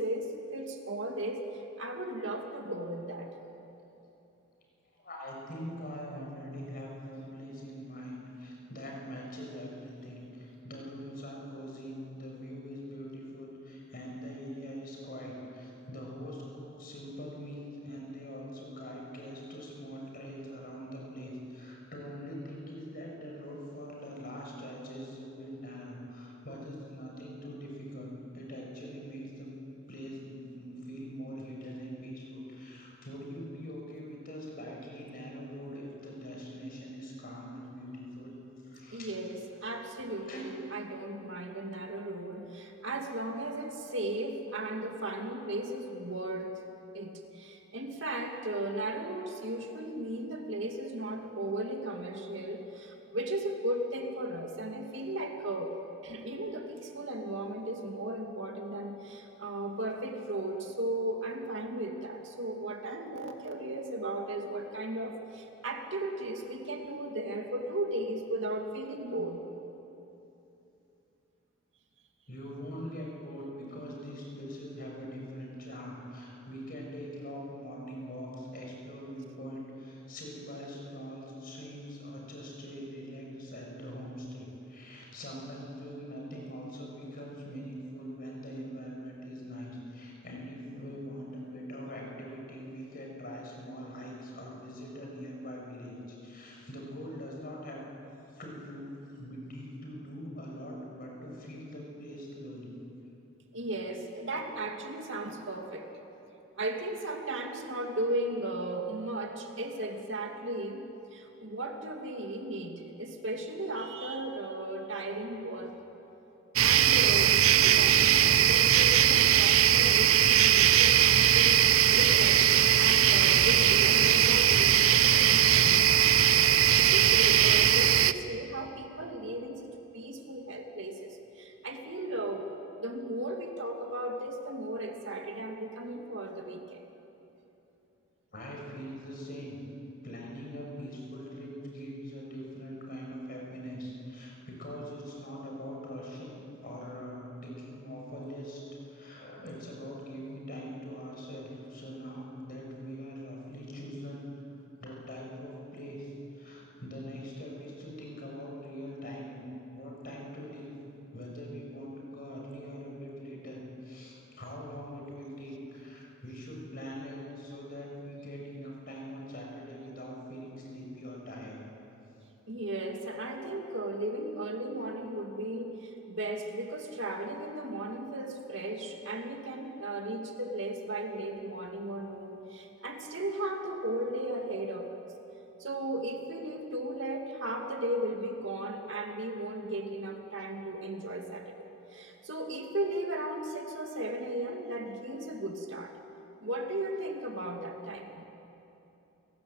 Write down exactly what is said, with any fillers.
this fits all this, I would love to go with that. I think I already have one place in mind that matches everything. The rooms are cozy, the view is beautiful, and the area is quiet. The host cooks simple meals and they also guide guests to small trails around the place. The only thing is that the road for the last stretch is a bit narrow, but it's nothing too difficult. It actually makes the place mm, feel more hidden and peaceful. Would you be okay with a slightly narrow road if the destination is calm and beautiful? Yes, absolutely. I don't mind a narrow road as long as it's safe and the final place is worth it. In fact, uh, narrow roads usually mean the place is not overly commercial, which is a good thing for us. And I feel like, uh, you know, the peaceful environment is more important than uh, perfect roads. So I'm fine with that. So, what I'm more curious about is what kind of activities we can do there for two days without feeling bored. You won't get bored because these places have a different charm. We can take long morning walks, explore viewpoint, sit by small streams, or just stay relaxed at the homestay. Sometimes doing nothing also becomes meaningful when the environment is nice. And if we want a bit of activity, we can try small hikes or visit a nearby village. The goal does not have to do be to do a lot, but to feel the place slowly. Yes, that actually sounds perfect. I think sometimes not doing uh, much is exactly what we need, especially after uh, tiring work. And uh, then we stay in a warm place, sip tea, relax, and uh, maybe watch movies. It's really uh, crazy to see how people live in such peaceful health places. I feel uh, the more we talk about this, the more excited I'm becoming for the weekend. I feel the same. Planning a peaceful trip gives a different kind of happiness because it's not about rushing or uh, ticking off a list. It's about giving time to ourselves. So now that we are roughly chosen the type of place, the next step is to think about real timing. What time to leave? Whether we want to go early or a bit later. How long it will take. We should plan it so that we get enough time on Saturday without feeling sleepy or tired. Yes, I think uh, leaving early morning would be best because traveling in the morning feels fresh and we can uh, reach the place by late morning or noon and still have the whole day ahead of us. So, if we leave too late, half the day will be gone and we won't get enough time to enjoy Saturday. So, if we leave around six or seven a m, that gives a good start. What do you think about that timing?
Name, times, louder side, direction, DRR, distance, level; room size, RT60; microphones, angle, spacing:
voice 1, 0.0-3.3 38.9-46.6 46.9-55.8 56.0-69.4 103.5-105.9 106.6-110.9 111.1-115.8 116.6-126.0 126.7-132.5 132.8-136.8 172.5-185.1 185.6-196.0 196.4-198.2, right 1 dB, 60° right, 3 dB, 2.5 m, -36 dB
voice 2, 5.0-29.5 29.9-38.4 38.6-39.1 40.3-40.5 72.3-97.8 98.3-102.7 138.3-139.6 140.0-148.6 148.9-154.3 154.8-159.5 159.7-160.7 161.1-171.7, equal, 40° left, -1 dB, 6.8 m, -43 dB
sound 1, 116.6-128.1, right 10 dB, 85° right, 0.8 m, -21 dB
30.0 x 19.5 x 8.9 m, 2.9 s
head